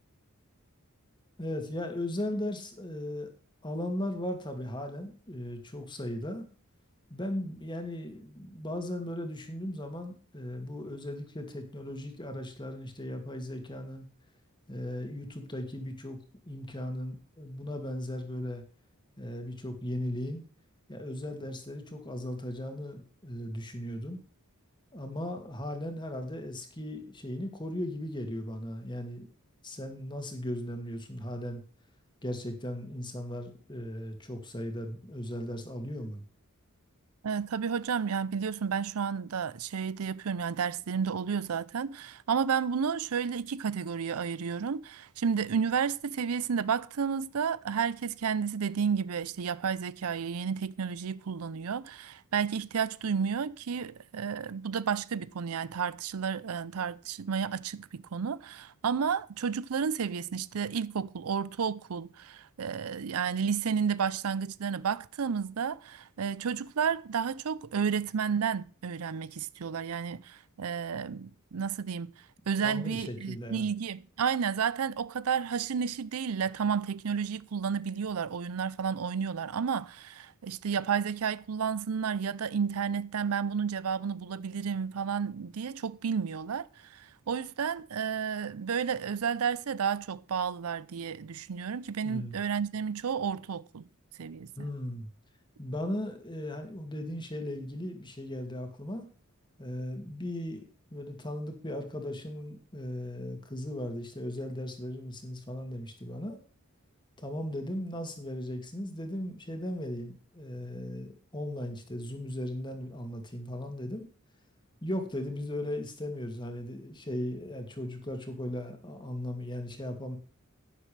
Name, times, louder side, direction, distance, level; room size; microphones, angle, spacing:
voice 1, 1.4-3.3 3.6-6.5 7.1-14.1 14.7-16.2 16.5-18.6 19.2-20.4 20.9-24.2 24.9-29.3 29.6-31.6 32.2-36.2 72.6-73.7 92.0-92.4 94.6-95.1 95.6-99.1 99.6-100.6 100.9-106.4 107.2-114.1 114.8-120.2, left 1 dB, 20° left, 2.3 m, -37 dB
voice 2, 37.2-72.1 72.5-93.9 94.2-94.5, right 6 dB, 80° right, 0.5 m, -31 dB
11.5 x 10.0 x 3.3 m
head